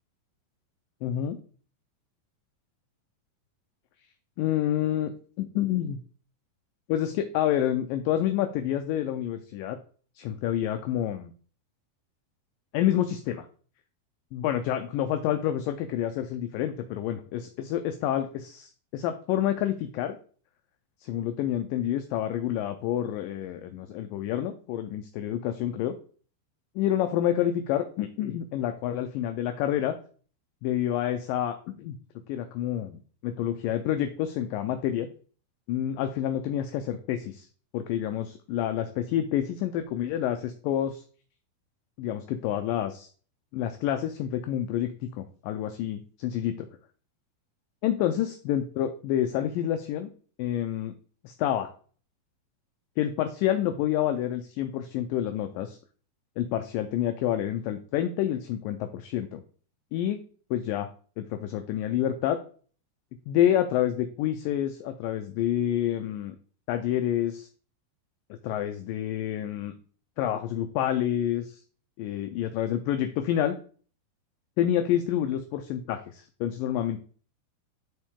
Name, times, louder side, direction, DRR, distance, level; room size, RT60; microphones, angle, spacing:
voice 1, 1.0-1.4 4.4-5.1 5.4-6.0 6.9-9.8 10.2-11.3 12.7-13.5 14.3-20.2 21.0-26.0 26.8-30.0 30.6-32.0 32.3-35.1 35.7-37.5 37.7-41.0 42.0-43.1 43.5-46.7 47.8-50.1 50.4-50.9 51.2-51.7 53.0-55.8 56.4-59.4 59.9-60.2 60.5-60.9 61.2-62.4 63.3-66.4 66.7-67.5 68.4-69.7 70.2-71.6 72.0-73.6 74.6-77.0, left 11 dB, 80° left, 7 dB, 2.0 m, -28 dB
11.5 x 4.0 x 3.6 m, 0.42 s
omnidirectional pair, 4.5 m